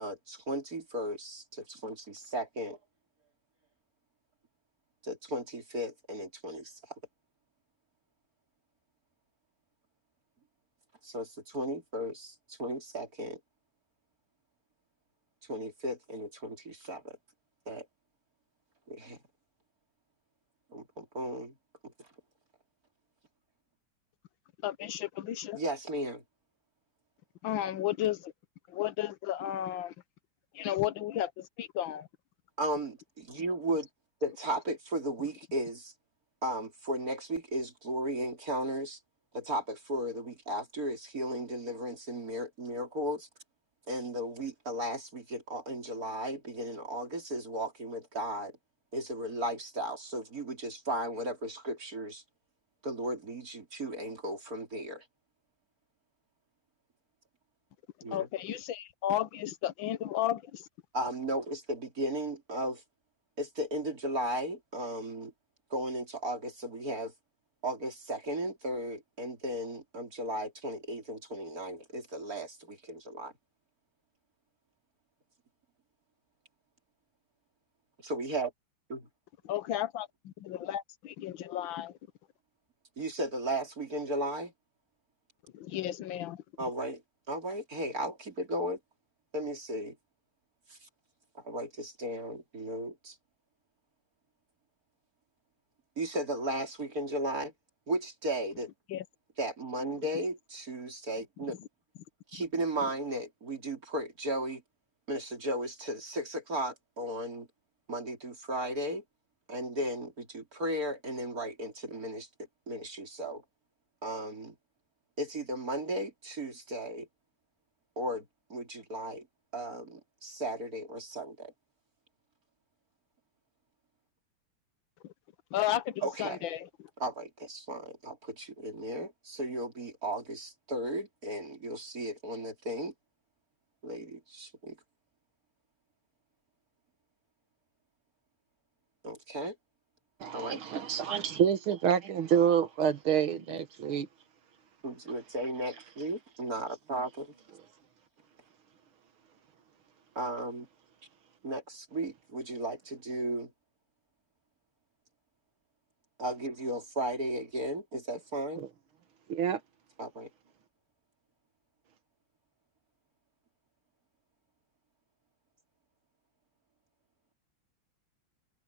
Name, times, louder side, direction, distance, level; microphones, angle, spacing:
voice 1, 0.0-2.8 5.0-6.9 11.0-13.4 15.5-17.2 17.7-17.9 18.9-19.2 20.7-21.5 25.5-26.2 32.6-33.9 34.2-35.9 36.4-39.0 39.3-43.3 43.9-48.5 48.9-52.2 52.8-55.0 58.0-58.3 60.9-62.8 63.4-65.3 65.7-67.1 67.6-73.3 78.0-78.5 78.9-79.1 83.0-84.5 86.6-87.0 87.3-88.8 89.3-90.0 90.7-90.9 91.4-93.2 96.0-97.5 97.9-98.7 99.4-101.6 102.3-104.6 105.1-107.5 107.9-109.0 109.5-112.3 112.7-113.4 114.0-114.6 115.2-117.1 118.0-119.3 119.5-121.5 126.0-126.4 127.0-132.9 133.8-134.8 139.0-139.6 140.3-140.6 144.8-147.3 150.2-150.7 151.4-153.5 156.2-158.6 160.0-160.3, right 1 dB, 45° right, 4.4 m, -35 dB
voice 2, 24.6-25.6 27.4-28.3 28.7-29.9 30.5-32.1 58.1-60.7 79.4-82.0 85.5-86.4 98.9-99.0 125.5-126.7, left 12 dB, 75° left, 1.5 m, -33 dB
voice 3, 140.2-144.1 158.6-158.7 159.3-159.6, right 8 dB, 85° right, 2.2 m, -27 dB
omnidirectional pair, 2.2 m